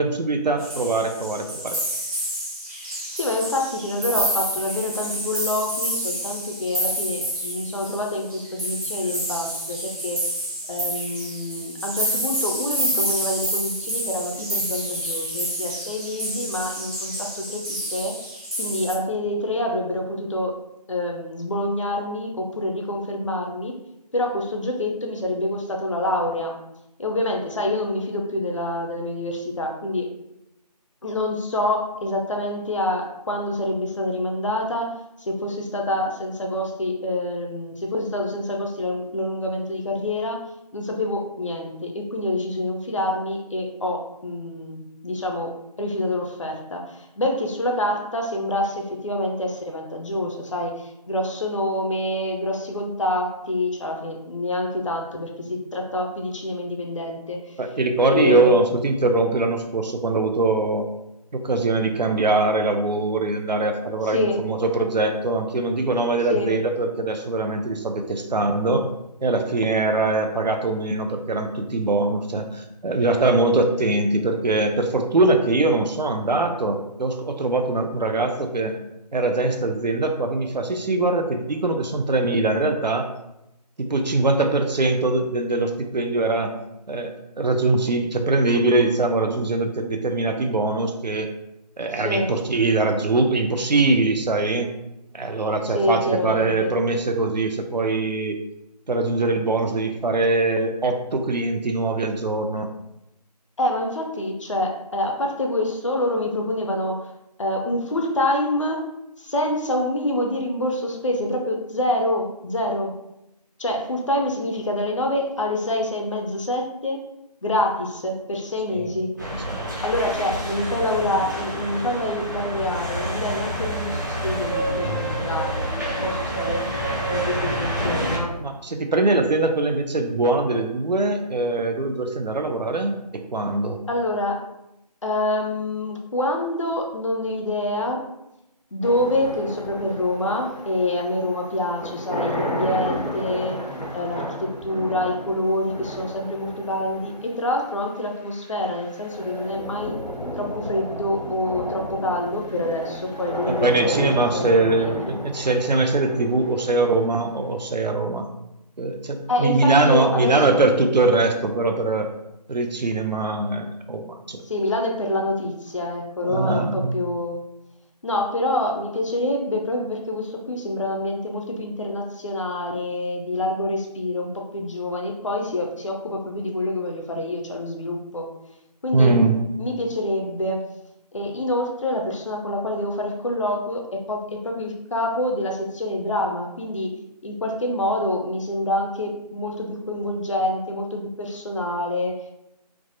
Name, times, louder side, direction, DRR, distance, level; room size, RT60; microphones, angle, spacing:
voice 1, 0.0-1.8 57.6-60.9 61.3-68.9 69.2-78.8 79.1-83.1 83.8-86.5 86.9-91.3 91.8-94.7 95.1-98.4 98.9-102.7 118.7-118.8 119.5-119.8 128.4-133.8 153.5-158.3 158.8-162.1 162.5-164.4 166.2-167.0 178.9-179.3, right 2 dB, 90° right, 5 dB, 0.5 m, -22 dB
sound 1, 0.6-19.0, right 1 dB, 55° right, 1.1 m, -28 dB
voice 2, 3.1-10.3 10.7-18.2 18.6-20.6 20.9-23.7 24.1-26.6 27.0-30.1 31.0-34.9 35.2-40.4 40.7-57.6 58.1-58.6 64.0-64.4 66.3-66.5 92.0-92.3 95.7-96.7 103.6-107.1 107.4-108.9 109.2-113.0 113.6-117.0 117.4-119.2 119.8-126.6 127.1-128.3 133.9-134.4 135.0-138.1 138.7-143.6 143.9-150.0 150.3-155.2 159.3-160.6 164.5-167.4 168.0-178.3 178.8-179.2 179.6-180.7 181.1-192.3, left 1 dB, 50° left, 1 dB, 0.4 m, -26 dB
sound 2, 119.2-128.2, right 1 dB, 30° right, 0.5 m, -27 dB
sound 3, 138.8-157.9, equal, 85° left, 1.0 m, -33 dB
3.3 x 2.0 x 2.6 m, 0.88 s
figure-of-eight pair, 165°, 21 cm